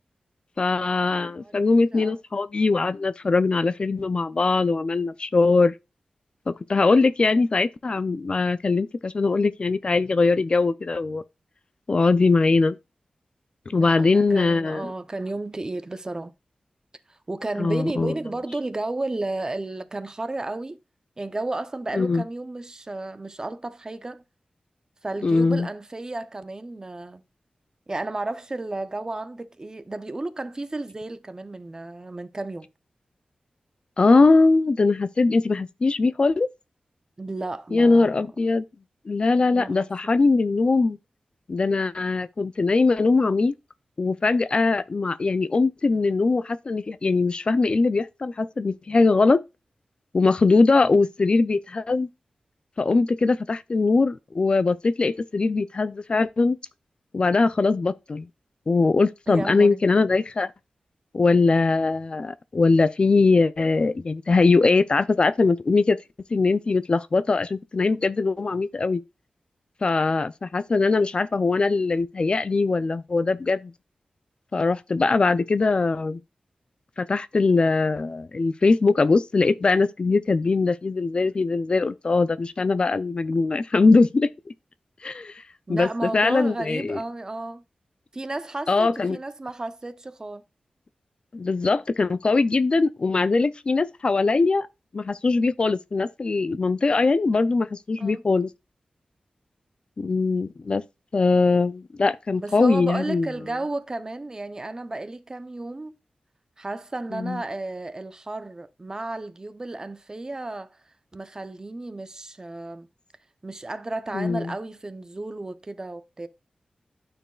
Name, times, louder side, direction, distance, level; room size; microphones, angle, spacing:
voice 1, 0.6-5.7 6.5-11.2 11.9-12.8 13.7-14.9 17.6-18.1 21.9-22.2 25.2-25.7 34.0-36.5 37.7-38.6 39.1-41.0 41.5-43.5 44.0-49.4 50.1-52.1 52.8-56.6 57.1-58.3 58.7-60.5 61.1-66.0 66.3-69.0 69.8-73.7 74.5-76.2 77.0-84.3 85.0-85.4 85.7-87.0 88.7-89.2 91.3-94.7 94.9-98.5 100.0-100.8 101.1-103.3 107.1-107.4 114.1-114.5, left 3 dB, 40° left, 0.4 m, -21 dB
voice 2, 1.2-1.5 1.9-2.2 13.7-16.3 17.1-20.8 21.2-24.2 25.0-27.2 27.9-32.7 37.2-38.3 39.5-39.9 50.8-51.0 59.3-59.8 85.7-87.6 88.1-90.4 98.0-98.2 102.4-106.0 106.6-110.7 111.1-112.9 113.4-116.3, right 2 dB, 25° right, 0.6 m, -33 dB
12.0 x 4.5 x 2.3 m
wide cardioid pair, 125°, 3 cm